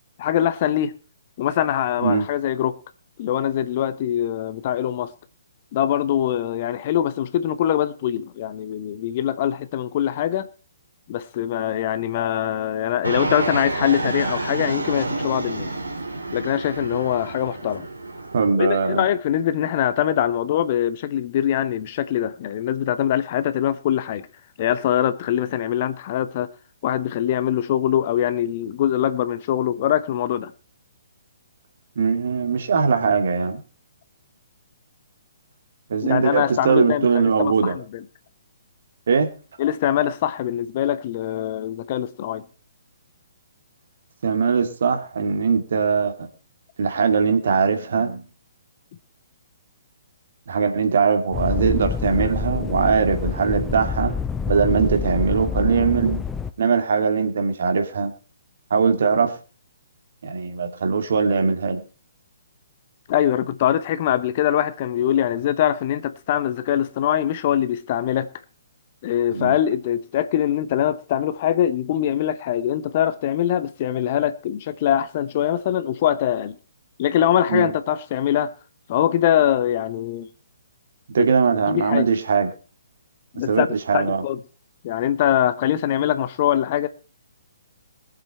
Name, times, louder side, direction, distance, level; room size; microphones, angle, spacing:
voice 1, 0.2-0.9 1.4-2.8 3.2-5.1 5.7-10.5 11.1-15.7 16.3-17.9 18.6-24.3 24.6-26.5 26.8-30.5 36.0-38.0 39.6-42.4 63.1-68.3 69.0-76.6 77.0-78.5 78.9-80.3 81.2-81.3 81.7-82.1 83.3-83.7 83.9-84.4 84.8-86.9, left 11 dB, 35° left, 0.9 m, -23 dB
Fixed-wing aircraft airplane, 13.0-18.4, right 2 dB, 75° right, 3.6 m, -28 dB
voice 2, 18.3-19.1 32.0-33.6 35.9-37.8 39.1-39.3 44.2-46.3 46.8-48.2 50.5-54.1 54.5-56.2 56.6-58.1 58.7-59.3 60.2-61.8 69.3-69.6 77.5-77.7 81.1-82.5 83.4-84.2, right 5 dB, 55° right, 2.2 m, -21 dB
sound 1, 51.3-56.5, left 5 dB, 10° left, 0.6 m, -27 dB
21.0 x 7.8 x 4.3 m
figure-of-eight pair, 125°, 0 cm